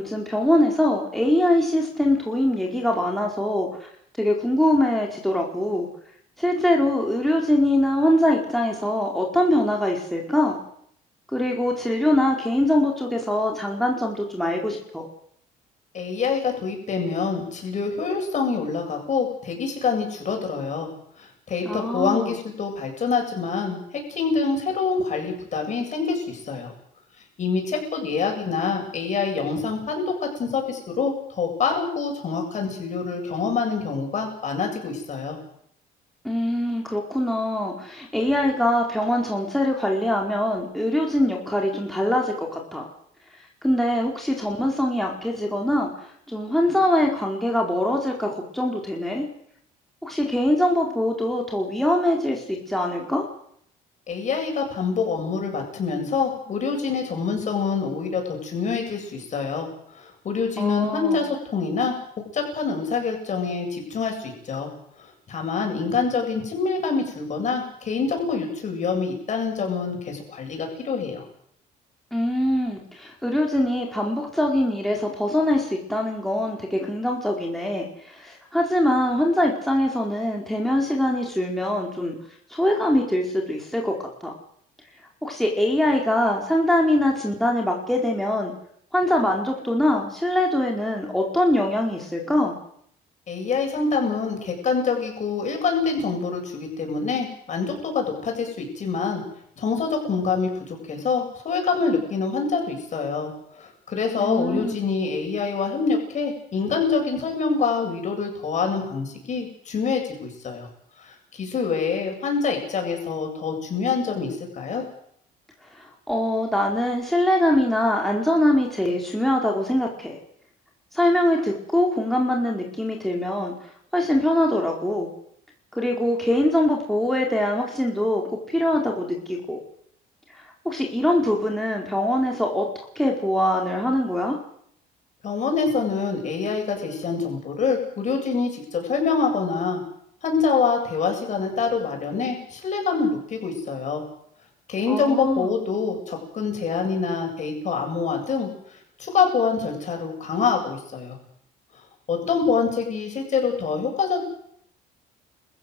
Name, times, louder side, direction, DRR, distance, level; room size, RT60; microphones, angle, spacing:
voice 1, 0.0-3.9 4.2-5.9 6.4-10.6 11.3-15.0 21.6-22.4 36.2-42.9 43.6-49.2 50.0-53.3 60.6-61.2 72.1-82.2 82.5-84.0 84.2-84.3 85.2-88.5 88.9-92.6 104.2-104.7 115.7-120.2 120.9-123.5 123.9-125.1 125.7-129.6 130.4-132.7 132.9-134.4 144.9-145.5, left 1 dB, ahead, -1 dB, 4.7 m, -23 dB
voice 2, 15.9-20.9 21.2-26.7 27.4-35.4 54.1-64.7 65.0-71.2 93.3-99.2 99.6-103.3 103.6-110.7 111.0-114.8 135.2-139.8 140.2-144.0 144.7-151.2 152.1-154.2, left 5 dB, 45° left, 2 dB, 8.0 m, -26 dB
28.5 x 15.0 x 8.1 m, 0.68 s
cardioid pair, 110°, 17 cm